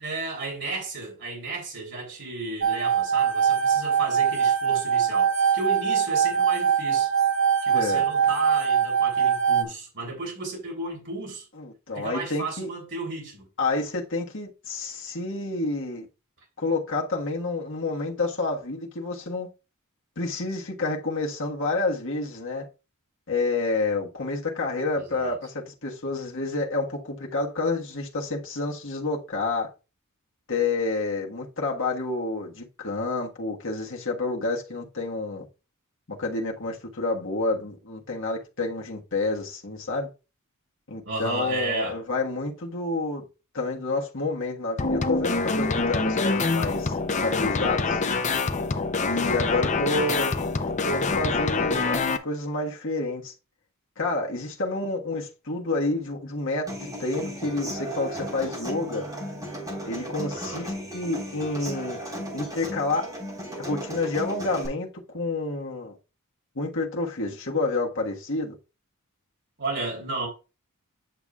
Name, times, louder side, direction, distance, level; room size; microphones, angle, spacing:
voice 1, 0.0-7.1 7.6-11.4 11.9-13.5 25.0-25.3 41.0-42.0 60.3-60.6 69.6-70.3, right 3 dB, 55° right, 3.1 m, -33 dB
sound 1, 2.6-9.6, right 7 dB, 75° right, 1.0 m, -22 dB
voice 2, 11.5-12.7 13.6-16.1 16.6-19.5 20.2-22.6 23.3-29.7 30.5-35.5 36.1-40.1 40.9-43.2 43.5-48.2 49.1-50.3 50.8-53.3 54.0-59.0 59.8-62.0 62.3-63.1 63.6-64.9 65.1-66.0 66.5-68.6, left 3 dB, 60° left, 1.4 m, -29 dB
sound 2, 44.8-52.2, left 3 dB, 35° left, 0.6 m, -25 dB
Human voice / Acoustic guitar, 56.7-64.7, equal, 15° right, 3.8 m, -35 dB
9.0 x 6.9 x 2.4 m
head